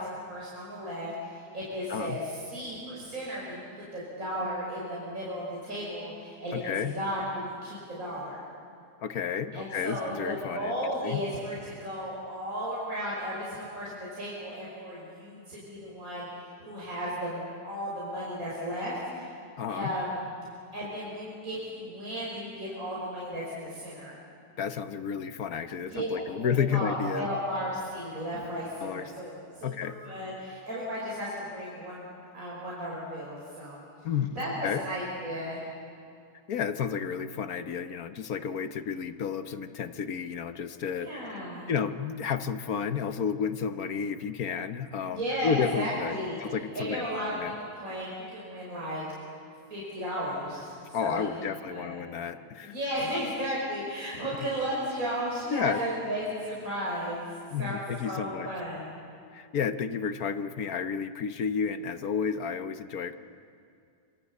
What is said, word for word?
the person on the left. If it Uh-huh. says C for center, then you put the dollar in the middle of the table, and if it's a Okay. dollar, then you keep the dollar. Okay, And okay, this is so very the fun and goal interesting. is for it to go all around every single person at the table and for you to be the one who has the all the money that's left. Uh-huh. Um, and then when if you win, then you get all the money that's in the center. That sounds really fun, actually, that sounds like a really good Called idea. L-R-C, left, right, center. So it's Okay. super fun. Everybody just has to bring one, uh, one dollar bills. So Mm, that was okay. an idea. Yeah, it sounds like a really fun idea, you know, just like a way to really build up some intensity, you know, just to, you Yeah. know, have some fun, also win some money if you can. Um, I would Yeah, definitely do that. Sounds exactly. like it's And you something know, a I would lot of recommend. people claim you can win like fifty dollars. Oh, I So would definitely wanna win that. yeah, exactly. Well, good luck to y'all. Wish you guys Yeah. have an amazing surprise. Mhm, Sounds thank you so so much. fun. Yeah, thank you for talking with me, I really appreciate you, and as always, I always enjoy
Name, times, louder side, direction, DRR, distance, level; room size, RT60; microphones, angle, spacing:
voice 1, 0.0-3.7 3.9-8.4 9.5-19.3 19.7-20.3 20.7-24.2 25.7-32.1 32.3-33.9 34.4-35.7 41.0-41.7 45.1-49.0 49.7-52.0 52.6-59.0, equal, 55° right, -6 dB, 5.9 m, -35 dB
voice 2, 6.5-7.0 9.0-10.7 11.0-11.2 19.6-19.9 24.6-27.3 28.8-29.1 29.6-30.0 34.0-34.4 34.6-34.8 36.5-41.4 41.7-47.1 47.3-47.5 50.9-52.7 55.5-55.8 57.5-58.5 59.3-63.2, left 7 dB, 65° left, 10 dB, 1.4 m, -31 dB
26.5 x 25.0 x 8.4 m, 2.4 s
omnidirectional pair, 1.7 m